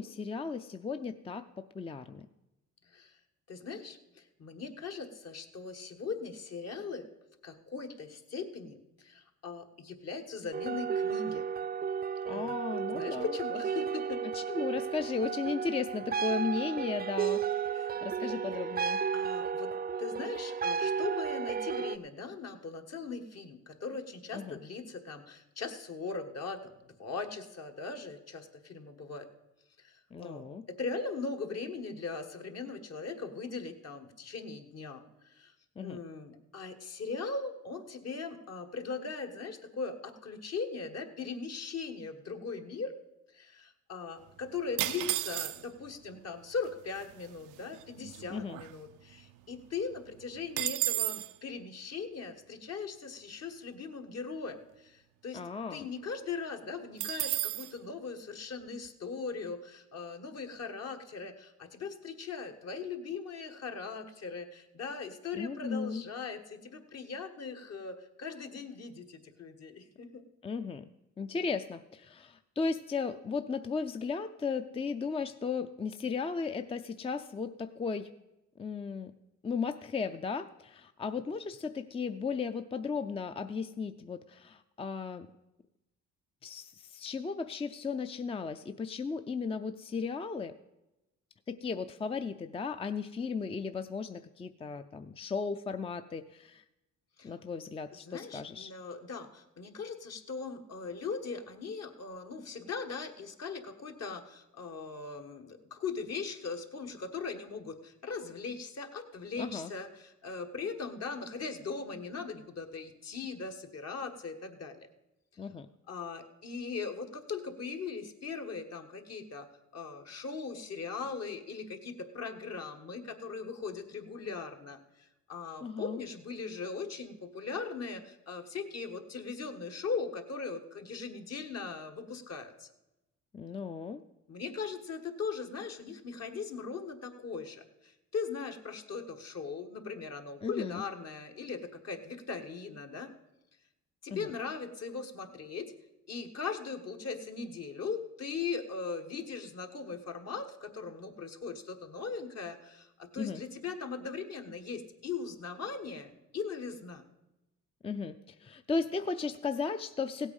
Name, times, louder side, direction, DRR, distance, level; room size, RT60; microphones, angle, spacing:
voice 1, 0.0-2.3 12.2-13.3 14.3-17.7 18.0-19.0 24.3-24.6 30.1-30.6 35.8-36.0 48.3-48.6 55.3-55.9 65.3-66.0 70.4-70.9 71.2-78.1 78.6-79.1 79.4-85.3 86.4-90.6 91.5-96.6 97.2-98.7 109.4-109.7 115.4-115.7 125.6-126.0 133.3-134.0 140.4-140.8 144.1-144.3 153.2-153.4 157.8-160.3, left 5 dB, 20° left, 9 dB, 0.4 m, -35 dB
voice 2, 2.9-3.2 3.5-7.1 7.4-11.4 12.3-12.6 12.9-14.2 17.7-17.9 18.2-18.5 19.1-19.7 20.0-26.7 27.0-29.3 29.8-35.5 35.8-42.9 43.3-55.4 55.7-70.2 97.2-97.3 98.0-114.9 115.9-132.7 134.3-143.1 144.0-145.7 146.1-157.0, left 5 dB, 55° left, 5 dB, 1.5 m, -39 dB
sound 1, 10.5-22.0, right 7 dB, 30° right, 0.5 m, -33 dB
sound 2, 44.8-45.9 46.7-46.8 47.0-47.3 47.7-49.2 49.5-49.6 49.9-51.3 57.0-57.7, right 16 dB, 85° right, 0.5 m, -33 dB
16.0 x 8.2 x 5.4 m, 0.95 s
cardioid pair, 90°, 30 cm